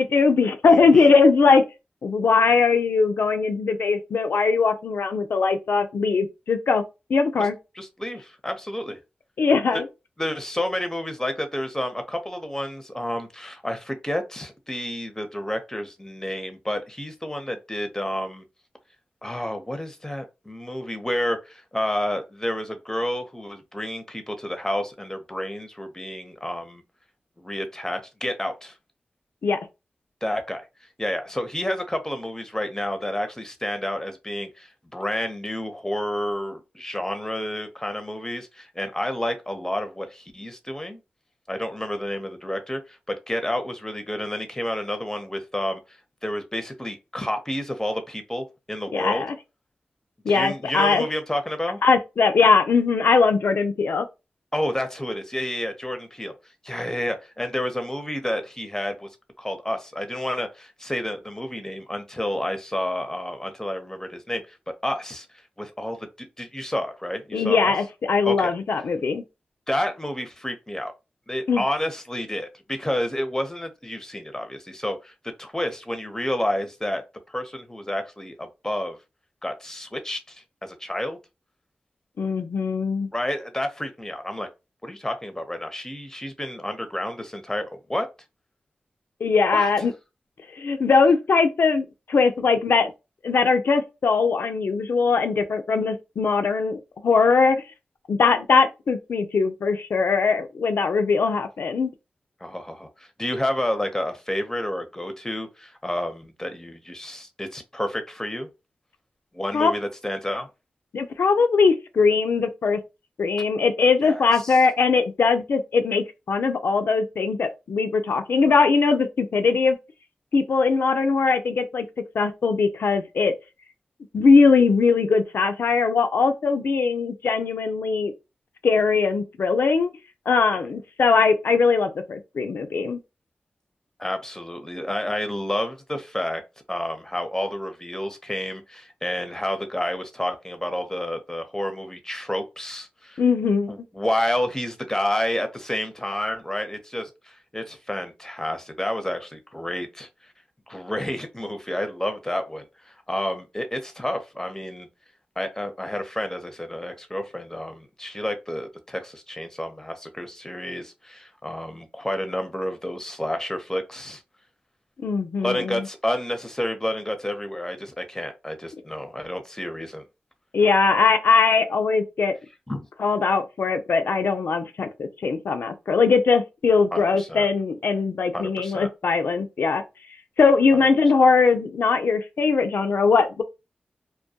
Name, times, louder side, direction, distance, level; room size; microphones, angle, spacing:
voice 1, 0.0-1.6 2.0-6.8 7.1-7.6 9.4-9.9 29.4-29.6 48.9-49.4 50.2-51.1 51.8-54.1 67.3-69.2 71.5-71.6 82.2-83.1 89.2-89.9 90.5-92.9 93.2-97.6 98.1-101.9 109.5-109.7 110.9-112.8 113.2-119.8 120.3-121.9 122.1-123.3 124.1-128.1 128.6-129.9 130.3-133.0 143.2-143.7 165.0-165.9 170.5-172.3 173.0-179.8 180.4-183.4, left 4 dB, 80° left, 0.4 m, -20 dB
voice 2, 0.7-1.1 7.7-9.0 9.7-9.8 10.2-18.4 19.2-26.8 27.4-28.7 30.2-30.7 31.0-41.0 41.5-45.8 46.2-49.2 50.3-51.8 54.5-56.3 56.6-59.1 59.4-64.6 64.8-65.3 65.6-67.7 68.2-68.5 69.7-70.9 71.3-75.1 75.4-79.0 79.4-81.2 83.1-84.5 84.8-88.1 89.5-89.7 102.4-108.5 109.3-110.5 114.0-114.6 134.0-136.4 136.7-143.2 143.7-150.1 150.7-154.9 155.4-164.2 165.4-170.0 172.7-172.9 176.9-177.5 178.3-178.9, left 1 dB, 15° left, 0.7 m, -30 dB
2.2 x 2.2 x 2.7 m
cardioid pair, 45°, 4 cm